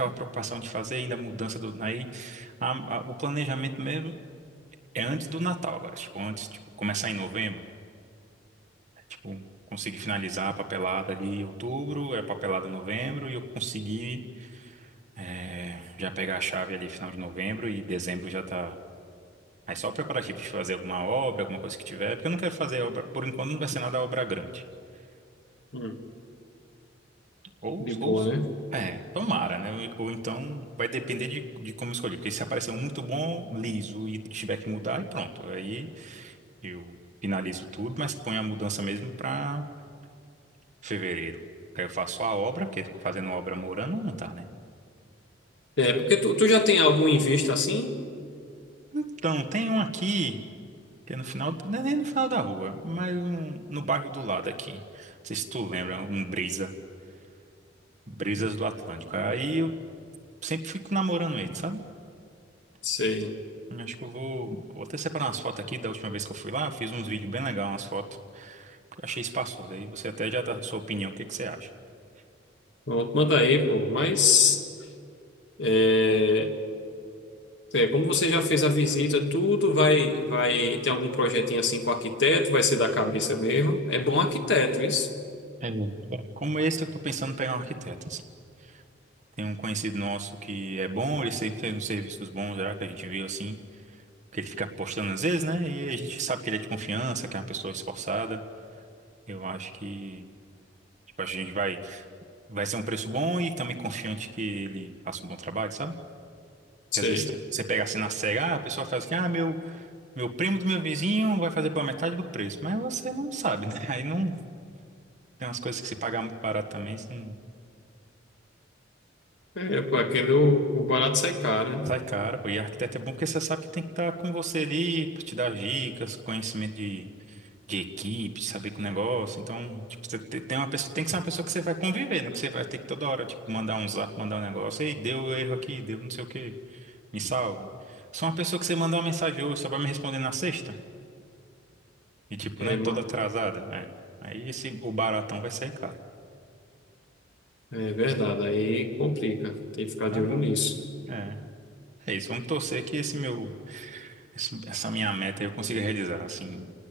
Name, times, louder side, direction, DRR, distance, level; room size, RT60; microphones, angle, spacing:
voice 1, 0.0-4.2 4.9-6.5 6.8-7.6 9.2-9.4 9.7-14.9 15.2-18.8 19.7-24.6 27.6-28.3 28.7-36.4 36.6-37.0 37.2-39.6 40.8-41.3 41.7-44.5 48.9-50.4 51.1-56.7 58.1-59.7 60.4-61.8 63.7-68.0 68.3-71.7 85.6-88.2 88.6-88.8 89.4-93.6 94.3-98.4 99.3-100.3 101.2-102.0 102.5-105.9 106.9-109.9 110.1-114.4 115.4-117.3 121.8-129.8 130.1-140.7 142.3-143.9 144.2-146.0 150.1-150.5 151.1-151.4 152.0-156.7, right 2 dB, 40° right, 5 dB, 1.4 m, -31 dB
voice 2, 27.8-28.5 45.8-47.9 62.8-63.3 72.9-74.6 75.6-76.5 77.7-85.1 106.9-107.3 119.6-121.9 142.6-143.0 147.7-150.8, left 2 dB, 70° left, 5 dB, 2.1 m, -24 dB
28.5 x 19.0 x 8.5 m, 2.4 s
head